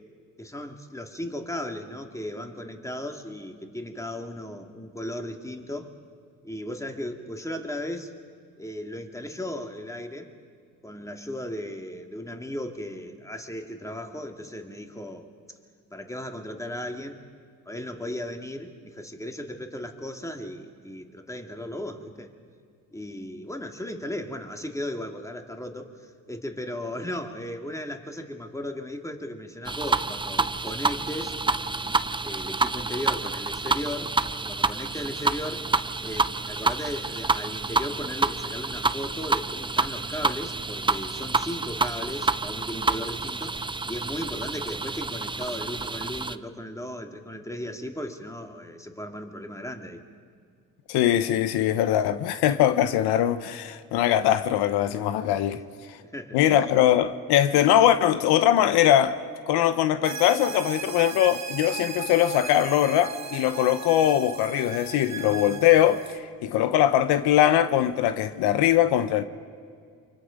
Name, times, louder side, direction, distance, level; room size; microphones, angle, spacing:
voice 1, 0.4-5.9 6.4-8.1 8.6-10.3 10.8-15.3 15.9-17.2 17.7-22.3 22.9-31.4 32.2-34.2 34.5-35.7 36.0-50.0 56.0-56.4, left 1 dB, 10° left, 2.4 m, -36 dB
sound 1, 29.6-46.4, right 3 dB, 15° right, 0.6 m, -28 dB
voice 2, 50.9-55.6 56.3-59.2 59.5-66.0 66.4-69.2, left 11 dB, 90° left, 0.8 m, -21 dB
sound 2, 60.0-66.2, right 7 dB, 45° right, 1.5 m, -37 dB
29.0 x 24.5 x 5.2 m
supercardioid pair, 65°, 38 cm